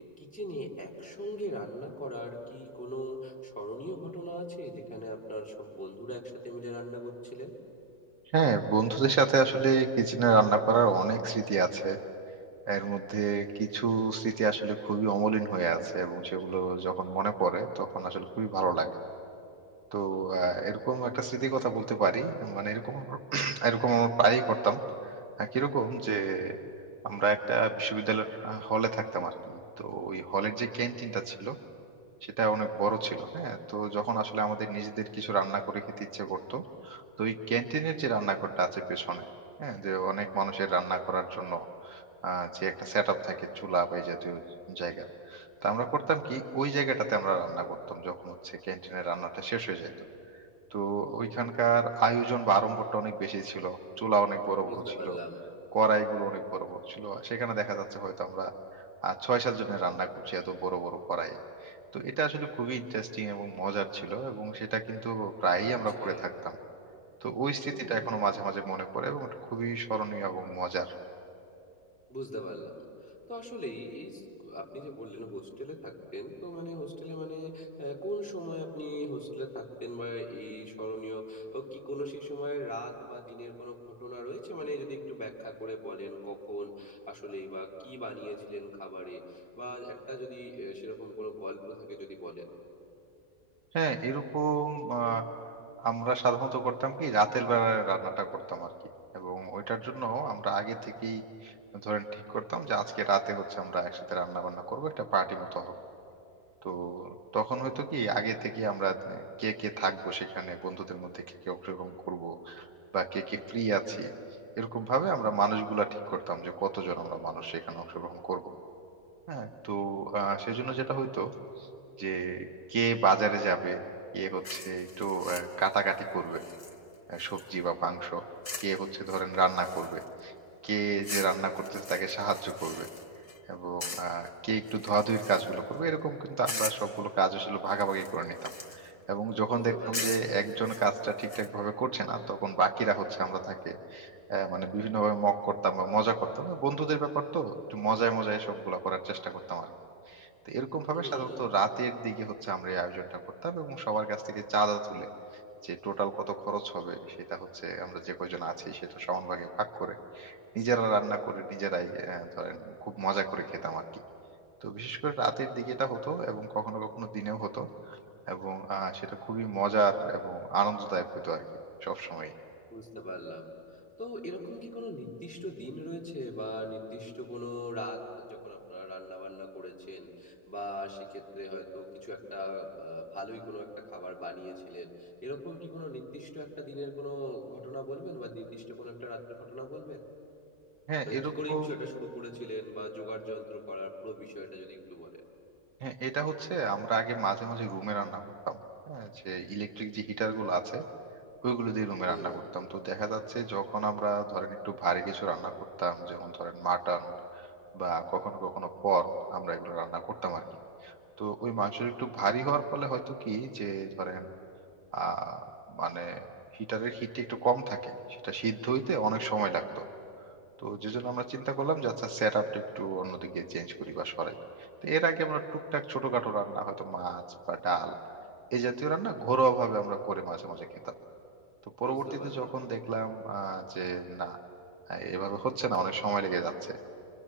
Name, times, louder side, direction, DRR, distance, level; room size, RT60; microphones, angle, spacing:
voice 1, 0.2-7.5 54.6-55.4 65.6-66.3 67.7-68.3 72.1-92.5 139.5-140.1 150.9-151.5 172.7-190.0 191.1-195.1 202.1-202.5 231.8-232.5, equal, 5° left, -2 dB, 3.1 m, -40 dB
voice 2, 8.3-12.0 12.7-18.9 19.9-26.6 27.0-29.3 29.8-31.6 32.4-39.3 39.6-44.4 44.7-49.9 50.7-55.2 55.7-66.3 67.2-70.9 93.7-95.2 95.8-98.7 99.1-105.7 106.6-112.7 112.9-114.1 114.6-118.4 119.3-121.3 121.6-121.7 122.0-123.8 124.1-126.4 127.1-128.2 128.6-130.3 130.6-132.9 133.5-149.7 150.1-155.1 155.6-163.8 164.6-168.0 168.3-171.4 171.8-172.3 190.9-191.7 195.8-198.6 198.9-200.9 201.4-205.5 205.8-207.5 207.7-210.4 210.8-214.3 214.9-215.4 215.7-216.2 216.7-217.9 218.2-219.8 220.6-224.3 224.8-227.2 227.5-227.9 228.5-230.9 231.8-234.4 234.9-236.8, right 5 dB, 70° right, 7 dB, 1.4 m, -30 dB
sound 1, 124.4-127.7 128.4-128.8 129.1-130.2 131.0-133.4 133.8-134.3 134.7-135.7 136.4-137.0 137.7-138.9 139.9-141.5, left 3 dB, 25° left, 1.3 m, -40 dB
30.0 x 25.5 x 7.5 m, 2.8 s
omnidirectional pair, 1.4 m